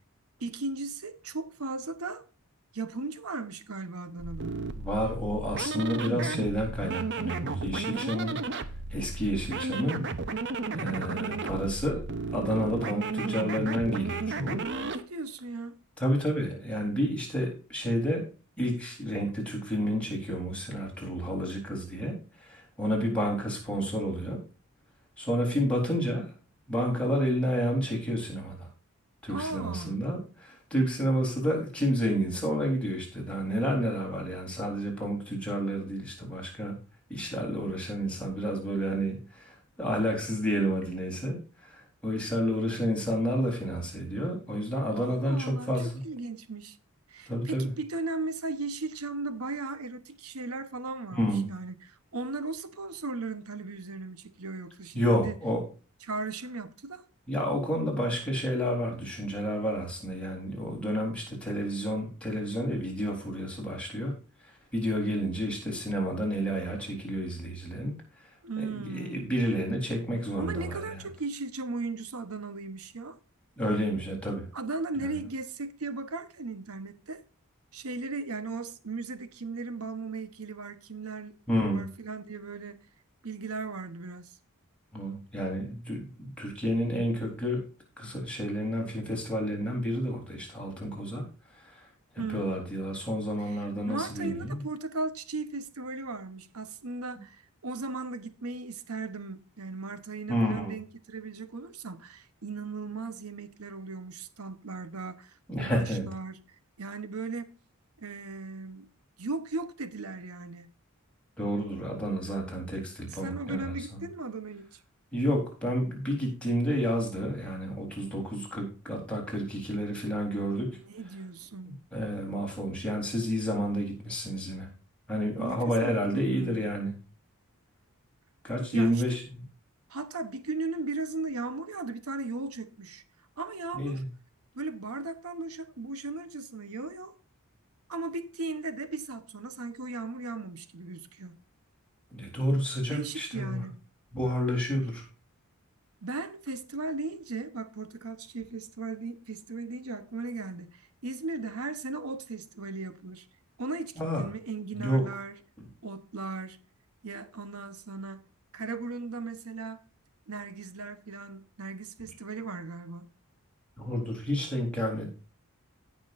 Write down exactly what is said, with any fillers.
İkincisi çok fazla da yapımcı varmış galiba Adana'da. Var, o aslında biraz şeyden kaynaklanıyor. Yeşilçam'ın, eski Yeşilçam'ın eee, parası Adanalı pamuk tüccarlarından geliyor çoğu. Ne diyorsun ya? Tabii tabii. Yani bir işte şeyde ilk renkli Türk filmini çekiyor Muhsin Ertuğrul, Halacı Kız diye. Ona bir banka sponsor oluyor. Sonra film batınca bankalar elini ayağını çekiyor sinemada. Türk Aa, sinemasında. Türk sineması da kim zenginse ona gidiyor işte. Daha neler neler var yani. Sadece pamuk tüccarları değil, işte başka işlerle uğraşan insan. Biraz böyle hani ahlaksız diyelim, hadi neyse. O işlerle uğraşan insanlar da finanse ediyor. O yüzden Adana'dan Allah çok Allah, fazla. çok ilginçmiş. Tabii tabii. Peki bir dönem mesela Yeşilçam'da bayağı erotik şeyler falan Hı. varmış yani. Onlar o sponsorların talebi üzerine mi çekiliyor yoksa Yok şimdi o çağrışım yaptı da. Ya o konuda başka şeyler var, düşünceler var aslında. Yani o dönem işte televizyon, televizyon ve video furyası başlıyor. Video gelince işte sinemadan eli ayağı çekiliyor izleyicilerin. E, Hmm. Birilerini çekmek Ama ne zorundalar kadar yani. çok Yeşilçam oyuncusu Adanalıymış ya. Öyleymiş ya, tabii. Adana'da nereyi Yani gezsek diye bakarken internette şeyleri yani o s- müzede kimlerin Balmumu heykeli var, kimler hmm, var filan diye böyle bilgiler vardı biraz. o- yani Tü- Türkiye'nin en köklü kısa şeylerinden, film festivallerinden biri de orada, işte Altın Koza Hmm. yapıyorlar diyorlar. Son zamanlarda nasıl Mart ayında da bilmiyorum. Portakal Çiçeği Festivali varmış. Aslında o zaman da gitmeyi isterdim. Yani Mart ayına falan Hmm. denk getirebilecek olursam inanılmaz yemekler oluyormuş standlarda, Evet. tokaçlar. Yani böyle eee, yok yok dediler yani. Doğrudur. Adana zaten tekstil, Sen pamuk o ne dönemde varsa. gittin mi Adana'ya hiç? Yok, ben bir gittiğimde yazdı. Yani otuz dokuz kırk, hatta kırk ikileri falan gördük. Ne diyorsun? Ee, mahvolmuş. Yani siz iyi zamanda gitmişsiniz yine. Hani Ne hava herhalde iyidir tesadüf. yani. Kaç? Ya işte yirmi beş. hatta bir gününün birazında yağmur yağdı, bir tane yol çökmüş. Ama yağmur İyi. böyle bardaktan boşa- boşanırcasına yağıyor. Ama bittiğinde de bir saat sonra sanki o yağmur yağmamış gibi gözüküyor. E doğru, sıcak Değişik işte hava. yani. Buharlaşıyordur. Ben festival deyince, bak Portakal Çiçeği Festival, dey- festival deyince aklıma ne geldi? İzmir'de her sene ot festivali yapılır. Ona hiç gittin Aa, mi? yok. Enginarlar, otlar, ya ondan sonra Karaburun'da mesela Nergizler filan, Nergiz Festivali var galiba. Doğrudur. Hiç denk gelmedi.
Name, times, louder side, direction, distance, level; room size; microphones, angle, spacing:
voice 1, 0.4-2.2 2.7-4.6 14.8-15.8 29.3-30.0 44.9-46.8 47.1-55.4 56.0-57.1 68.4-69.3 70.4-73.2 74.5-77.2 77.7-81.3 81.7-82.9 83.2-84.3 92.2-92.6 93.4-106.4 106.8-107.5 108.0-108.9 109.2-110.7 113.1-114.8 120.7-121.8 125.4-126.7 128.6-129.2 129.9-133.0 133.4-134.0 134.5-137.2 137.9-141.4 142.9-143.8 146.0-153.3 153.6-155.4 155.8-156.6 157.0-158.2 158.5-159.8 160.3-163.1, right 3 dB, 80° right, 1.0 m, -37 dB
sound 1, 4.2-15.0, right 3 dB, 50° right, 0.8 m, -33 dB
voice 2, 4.8-8.4 8.9-10.0 10.7-12.0 12.3-14.6 16.0-18.3 18.6-24.4 25.2-26.3 26.7-28.7 29.2-36.8 37.1-45.9 47.3-47.7 51.1-51.5 54.9-55.6 57.3-64.1 64.7-68.0 68.6-70.8 73.6-74.5 75.0-75.2 81.5-81.9 84.9-87.7 88.0-91.2 91.6-91.8 92.1-94.6 100.3-100.8 105.5-106.1 111.4-113.7 115.1-120.8 121.9-124.7 125.1-126.9 128.4-129.4 133.7-134.1 142.1-143.6 144.1-145.0 154.0-154.2 154.8-155.1 163.8-165.1, equal, 5° left, 3.8 m, -30 dB
16.5 x 6.1 x 2.6 m
head